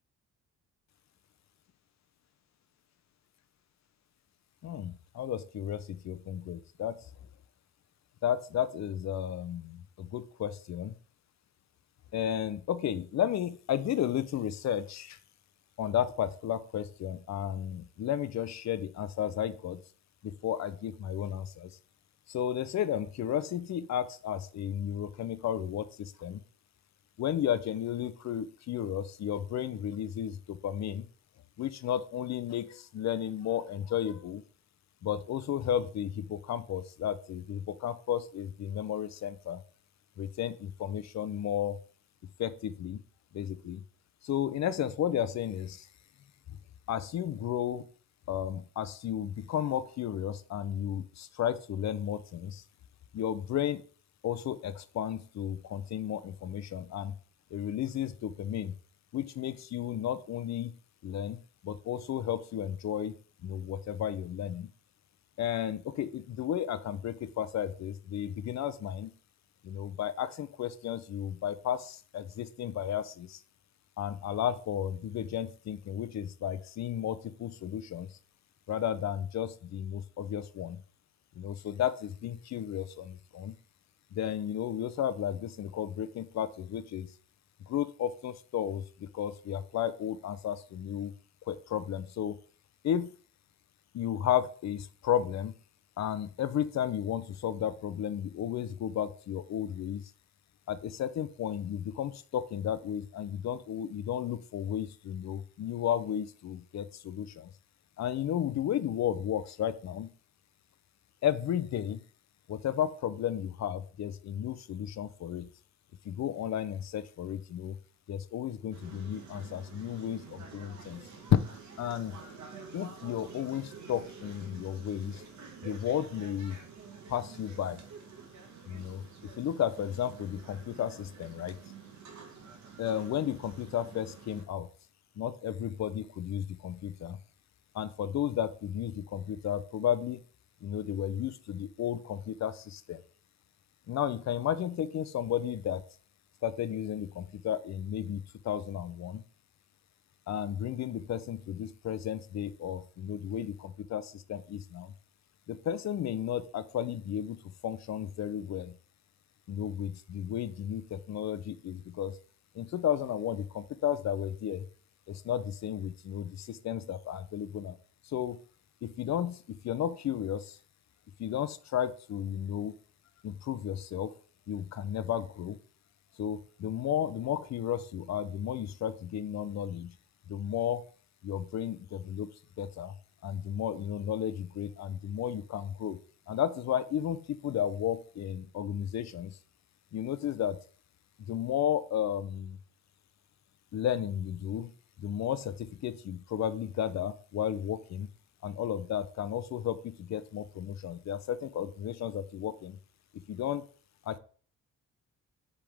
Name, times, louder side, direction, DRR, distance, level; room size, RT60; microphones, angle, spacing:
voice 1, 4.6-7.0 8.2-11.0 12.1-15.2 15.8-19.8 20.2-21.7 22.3-26.4 27.2-31.1 31.6-34.4 35.0-39.6 40.2-41.8 42.4-43.0 43.3-43.8 44.2-45.9 46.9-47.8 48.3-52.6 53.1-53.8 54.2-57.1 57.5-58.7 59.1-60.7 61.0-63.1 63.4-64.7 65.4-69.1 69.6-73.4 74.0-78.1 78.7-80.8 81.4-83.6 84.1-87.1 87.7-91.1 91.5-92.4 92.8-93.1 93.9-95.5 96.0-100.0 100.7-107.5 108.0-110.1 111.2-112.0 112.5-115.5 116.0-117.8 118.1-121.4 121.8-122.2 122.7-125.2 125.6-126.6 127.1-127.8 128.7-129.0 129.4-131.6 132.8-134.7 135.2-137.2 137.7-140.2 140.6-143.0 143.9-145.8 146.4-149.2 150.3-154.9 155.5-158.8 159.5-162.1 162.5-164.6 165.1-167.8 168.1-168.4 168.8-170.6 171.2-172.7 173.2-174.1 174.5-175.6 176.2-180.0 180.3-180.8 181.2-182.3 182.6-182.9 183.2-186.0 186.3-189.4 189.9-190.6 191.3-192.6 193.7-194.7 195.0-198.1 198.4-202.8 203.1-203.6 204.1-204.2, left 10 dB, 55° left, 13 dB, 0.6 m, -33 dB
sound 1, 118.7-134.4, right 5 dB, 55° right, 1.4 m, -49 dB
7.7 x 3.5 x 3.5 m, 0.41 s
cardioid pair, 120°, 34 cm